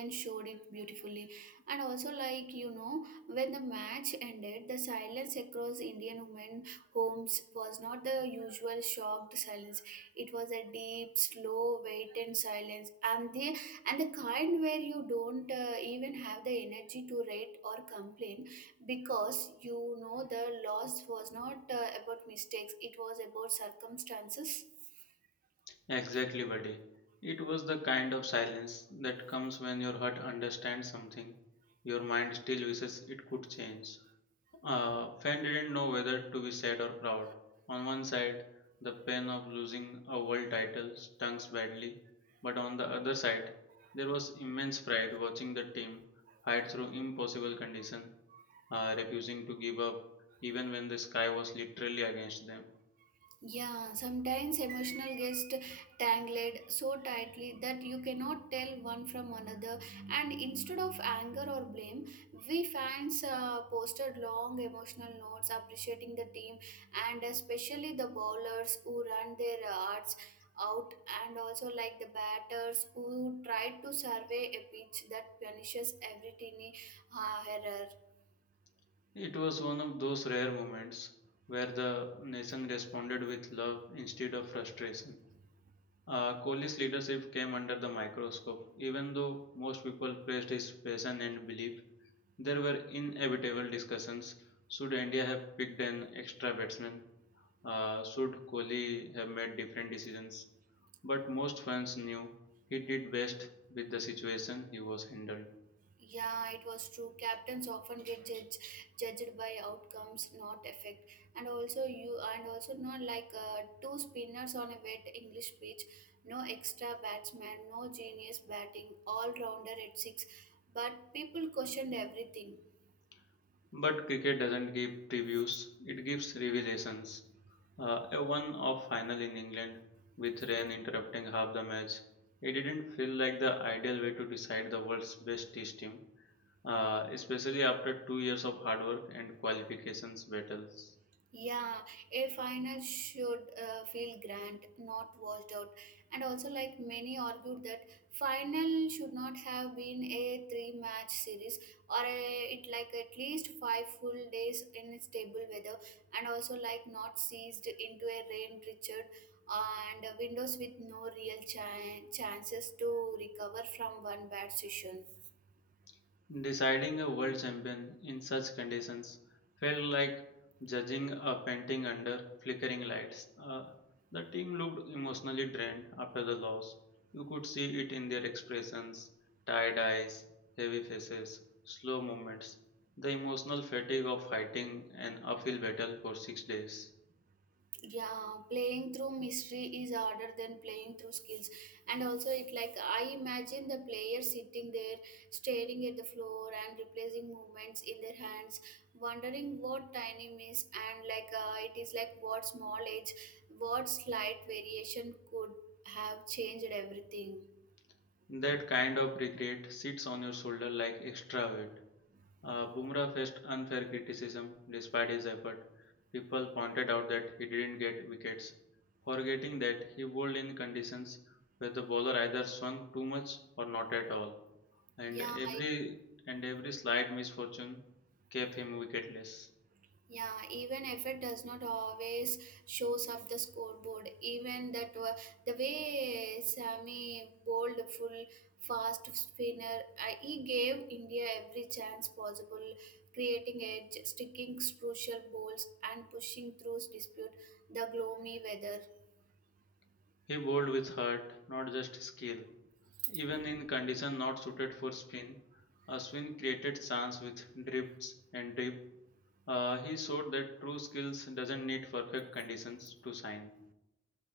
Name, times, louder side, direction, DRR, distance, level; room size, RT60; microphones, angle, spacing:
voice 1, 0.0-24.6 43.9-44.0 46.3-46.4 48.3-48.6 53.4-77.9 106.0-120.5 120.7-122.6 141.3-165.0 187.7-205.6 205.8-207.5 225.0-225.6 230.1-248.9, right 5 dB, 50° right, 8 dB, 0.5 m, -39 dB
voice 2, 25.7-26.8 27.2-31.3 31.8-34.0 34.6-37.4 37.7-38.4 38.8-41.9 42.4-43.5 43.9-46.0 46.4-48.1 48.7-50.0 50.4-52.7 79.1-81.1 81.5-85.2 86.1-91.8 92.4-94.3 94.7-97.0 97.6-100.4 101.0-102.3 102.7-105.4 123.7-127.2 127.8-129.8 130.2-132.0 132.4-136.0 136.6-140.9 166.3-169.2 169.6-170.2 170.6-173.7 174.1-176.7 177.1-179.1 179.5-180.2 180.6-181.4 181.7-182.5 183.0-186.9 208.3-211.7 212.4-215.6 216.1-218.5 219.1-221.2 221.6-224.4 225.0-225.9 226.3-227.8 228.3-229.5 250.3-252.5 253.1-255.4 255.9-258.8 259.5-263.5, left 3 dB, 65° left, 6 dB, 0.9 m, -37 dB
15.0 x 6.5 x 2.4 m, 0.87 s
head